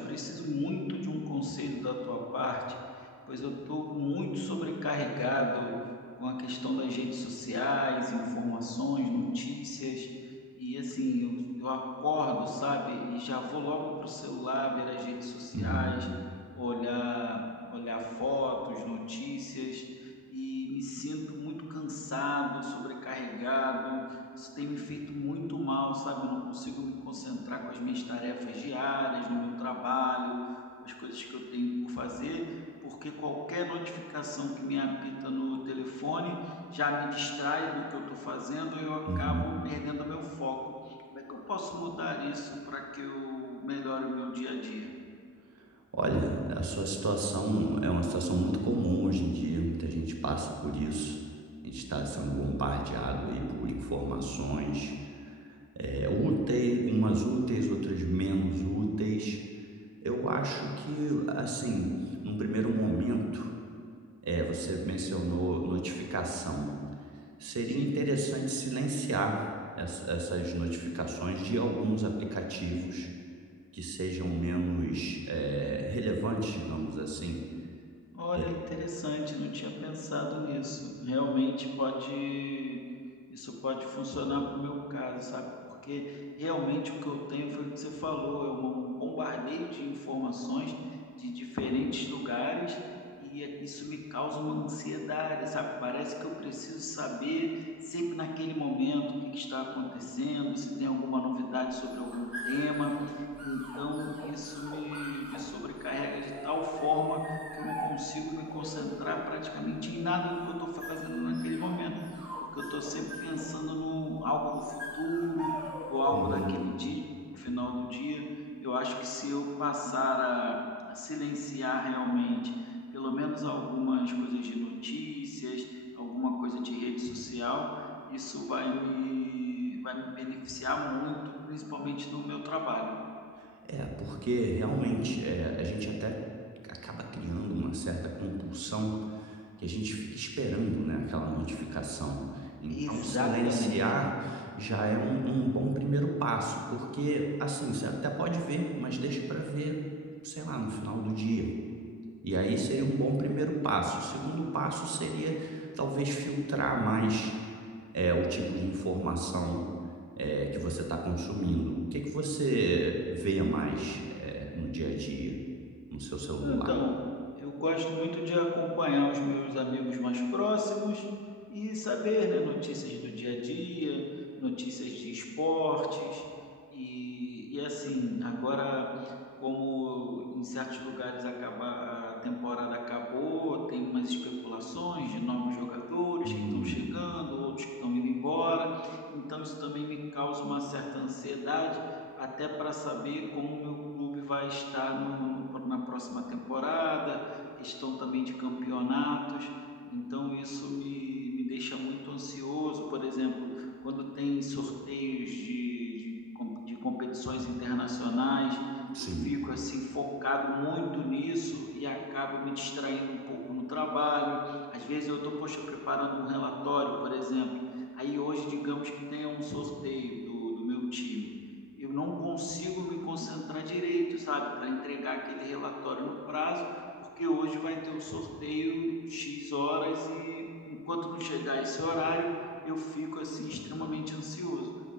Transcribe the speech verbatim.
preciso muito de um conselho da tua parte, pois eu estou muito sobrecarregado com a questão das redes sociais, informações, notícias, e assim, eu, eu acordo, sabe, e já vou logo para o celular ver as redes sociais, olhar, olhar fotos, notícias, e me sinto muito cansado, sobrecarregado. Isso tem me feito muito mal, sabe, eu não consigo me concentrar com as minhas tarefas diárias, no meu trabalho, as coisas que eu tenho por fazer, porque qualquer notificação que me apita no telefone já me distrai do que eu estou fazendo e eu acabo perdendo meu foco. Como é que eu posso mudar isso para que eu melhore o meu dia a dia? Olha, a sua situação é uma situação muito comum hoje em dia, muita gente passa por isso, a gente está sendo bombardeado aí por informações é, úteis, umas úteis, outras menos úteis. Eu acho que, assim, num primeiro momento, é, você mencionou notificação, seria interessante silenciar essa, essas notificações de alguns aplicativos que sejam menos é, relevantes, digamos assim. Olha, interessante, não tinha pensado nisso. Realmente pode, isso pode funcionar para o meu caso, sabe? Porque realmente o que eu tenho foi o que você falou, é um bombardeio de informações de diferentes lugares e isso me causa uma ansiedade, sabe? Parece que eu preciso saber sempre naquele momento o que está acontecendo, se tem alguma novidade sobre algum tema. Então isso me, me sobrecarrega de tal forma que eu não consigo me concentrar praticamente em nada do que eu estou fazendo naquele momento, porque eu estou sempre pensando no algo do futuro ou algo daquele dia, no final do dia. Eu acho que se eu passar a, a silenciar realmente pelo menos algumas coisas de notícias, alguma coisa de rede social, isso vai me, vai me beneficiar muito, principalmente no meu trabalho. É, porque realmente é, a gente até acaba criando uma certa compulsão que a gente fica esperando, né, aquela notificação. Então, Exatamente. silenciar já é um, um bom primeiro passo, porque assim, você até pode ver, mas deixa para ver, sei lá, no final do dia. E aí seria um bom primeiro passo. O segundo passo seria talvez filtrar mais é, o tipo de informação é, que você está consumindo. O que, que você vê mais é, no dia a dia, no seu celular? Então, eu gosto muito de acompanhar os meus amigos mais próximos e saber, né, notícias do dia a dia, notícias de esportes e, e assim, agora como em certos lugares acaba, a temporada acabou, tem umas especulações de novos jogadores que estão chegando, outros que estão indo embora, então isso também me causa uma certa ansiedade, até para saber como o meu clube vai estar no, na próxima temporada, questão também de campeonatos, então isso me, me deixa muito ansioso. Por exemplo, quando tem sorteios de, de, de competições internacionais, Sim. fico assim focado muito nisso e acabo me distraindo um pouco no trabalho. Às vezes eu estou, poxa, preparando um relatório, por exemplo, aí hoje digamos que tenha um sorteio do, do meu time, eu não consigo me concentrar direito, sabe, para entregar aquele relatório no prazo, porque hoje vai ter um sorteio X horas e enquanto não chegar esse horário eu fico assim extremamente ansioso.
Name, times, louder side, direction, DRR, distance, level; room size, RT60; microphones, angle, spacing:
voice 1, 0.0-2.6 3.3-5.7 6.2-10.1 10.6-16.1 16.5-19.8 20.3-40.7 41.1-44.9 61.2-61.4 67.8-67.9 78.1-82.8 83.3-90.7 91.1-92.8 93.2-99.1 99.3-111.9 112.5-117.0 117.3-118.2 118.6-120.6 120.9-132.9 142.7-143.8 166.4-166.9 167.4-171.1 171.5-174.0 174.4-176.2 176.7-197.2 197.6-199.5 199.9-208.6 209.0-217.5 217.9-221.3 221.8-232.3 232.6-234.7, left 2 dB, 65° left, 3 dB, 0.7 m, -33 dB
voice 2, 15.5-16.0 39.1-39.5 45.9-51.2 51.6-54.9 55.8-59.4 60.0-61.9 62.2-63.5 64.2-66.8 67.4-69.4 69.8-73.1 73.7-77.4 78.3-78.4 116.1-116.6 133.7-136.2 136.8-149.8 150.2-151.5 152.2-157.3 157.9-159.6 160.2-165.3 165.9-166.7 186.2-186.9 208.9-209.3, right 2 dB, 90° right, 4 dB, 0.7 m, -31 dB
sound 1, 101.7-116.6, equal, 5° right, 0.9 m, -42 dB
8.3 x 5.7 x 2.5 m, 2.2 s
head